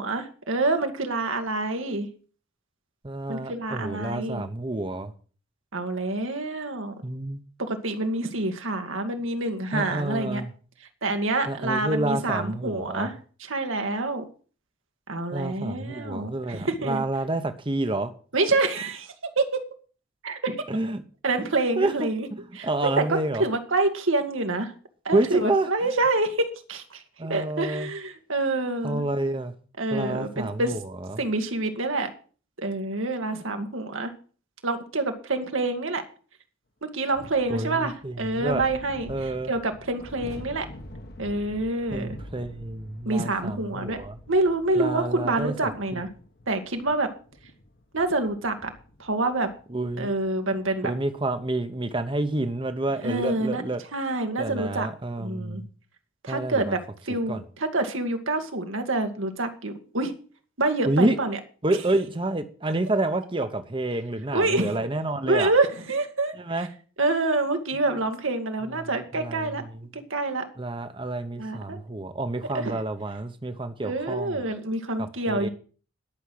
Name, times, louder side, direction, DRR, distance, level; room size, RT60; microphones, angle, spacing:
voice 1, 0.0-2.1 3.3-4.4 5.7-6.9 7.6-10.4 11.0-13.1 13.4-14.2 15.1-17.0 18.3-19.6 20.2-20.6 21.2-22.3 22.5-24.7 25.1-27.0 27.3-29.0 29.8-30.8 31.2-32.1 32.6-34.1 34.6-36.0 36.8-40.7 41.2-42.2 43.1-44.0 44.3-46.1 46.5-47.1 47.9-48.7 49.0-49.5 50.0-50.9 53.0-53.6 53.9-54.9 55.2-55.6 56.2-60.1 60.6-61.4 64.3-64.8 65.3-66.7 67.0-69.6 69.9-70.5 71.4-71.8 72.5-72.8 73.8-75.5, right 2 dB, 85° right, 6 dB, 1.9 m, -27 dB
voice 2, 3.0-5.1 7.0-7.4 9.7-10.5 11.5-13.1 15.3-18.1 20.7-21.0 21.4-21.5 21.8-23.5 25.1-25.7 27.2-27.9 28.8-29.5 29.9-30.8 31.1-31.2 37.5-38.6 39.1-39.5 41.9-44.1 44.8-45.5 45.9-46.0 49.7-50.1 50.8-53.8 54.4-55.7 56.3-56.6 57.3-57.4 60.9-61.2 61.6-65.5 66.4-66.7 68.7-68.9 69.2-69.5 70.6-74.4 75.0-75.5, right 2 dB, 25° right, 8 dB, 0.9 m, -28 dB
sound 1, 37.1-52.9, left 1 dB, 55° left, 1.4 m, -46 dB
12.0 x 6.3 x 7.8 m, 0.40 s
head